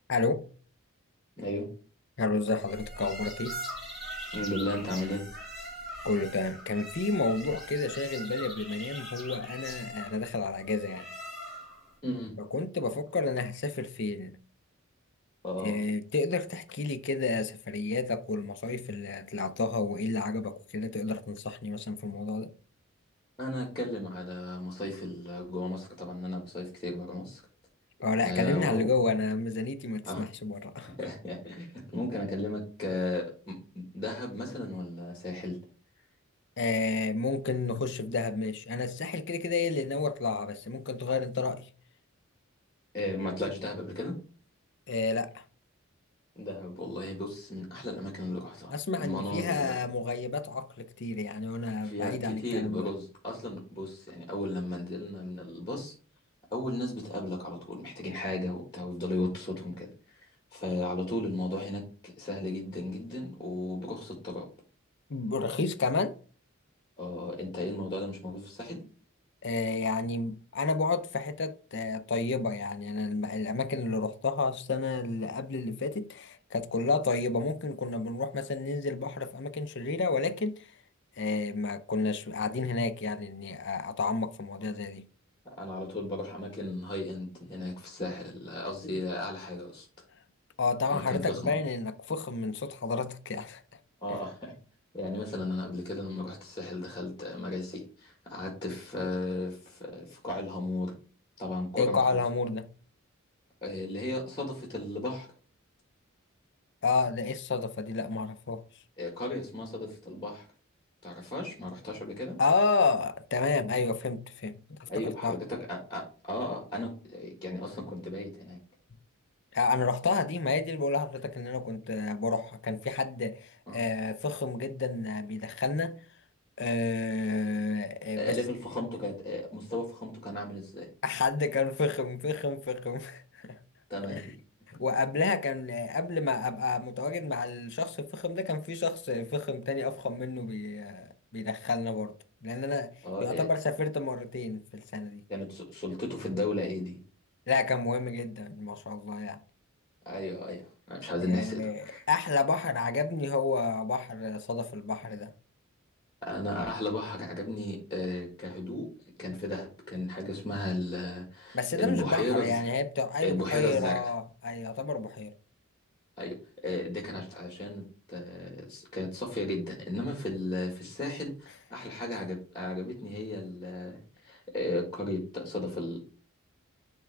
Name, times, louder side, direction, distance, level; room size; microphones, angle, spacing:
voice 1, 0.1-0.4 2.2-3.6 6.0-11.1 12.4-14.4 15.6-22.5 28.0-31.0 36.6-41.7 44.9-45.4 48.7-52.9 65.1-66.1 69.4-80.7 81.2-85.0 90.6-93.6 94.1-94.2 101.8-102.7 106.8-108.6 112.4-115.4 119.5-126.0 126.6-128.4 131.0-133.6 134.1-134.3 134.7-142.1 142.4-142.9 143.2-145.2 147.5-149.4 151.2-155.3 161.5-165.3, left 4 dB, 55° left, 0.6 m, -30 dB
voice 2, 1.4-1.7 4.3-5.2 12.0-12.3 15.4-15.8 23.4-27.4 28.2-28.9 30.0-30.3 30.8-35.6 42.9-44.1 46.3-48.7 49.0-49.8 51.8-55.9 56.5-64.4 67.0-68.8 84.6-84.7 85.4-89.8 90.9-91.6 94.0-94.5 94.9-100.9 101.4-102.2 103.6-105.3 109.0-110.5 111.0-112.4 114.9-116.0 116.3-118.6 123.7-123.8 128.2-130.9 133.9-134.2 143.0-143.5 145.3-147.0 150.0-152.0 156.2-158.9 159.2-162.5 163.2-163.9 166.2-166.3 166.6-167.8 168.1-176.0, left 2 dB, 20° left, 1.7 m, -35 dB
sound 1, 2.6-11.9, equal, ahead, 3.0 m, -41 dB
10.0 x 3.6 x 3.5 m
head